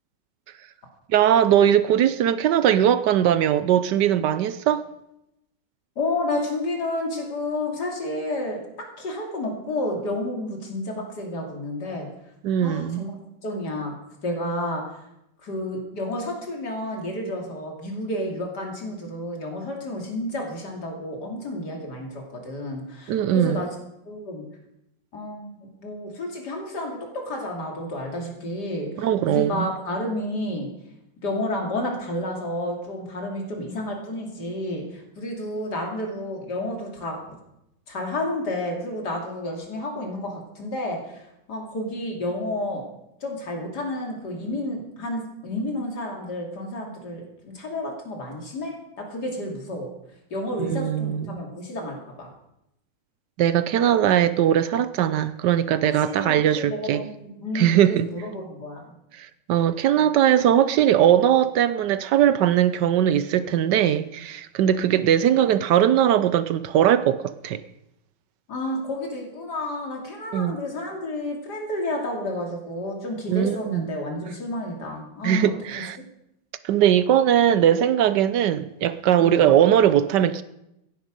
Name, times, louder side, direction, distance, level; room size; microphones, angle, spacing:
voice 1, 1.1-4.8 12.4-13.0 23.1-23.6 29.0-29.7 50.6-51.4 53.4-57.0 57.5-58.1 59.2-67.6 70.3-70.6 73.3-73.9 75.2-76.0 76.6-80.4, right 10 dB, 70° right, 1.2 m, -20 dB
voice 2, 6.0-8.6 9.0-12.1 12.6-13.1 13.4-13.9 14.2-14.8 15.4-23.7 24.1-24.5 25.1-30.7 31.2-37.4 37.9-42.9 43.2-49.9 50.3-52.3 56.0-58.9 68.5-75.5 79.2-79.4, left 1 dB, 60° left, 3.2 m, -31 dB
16.5 x 10.5 x 5.2 m
omnidirectional pair, 2.0 m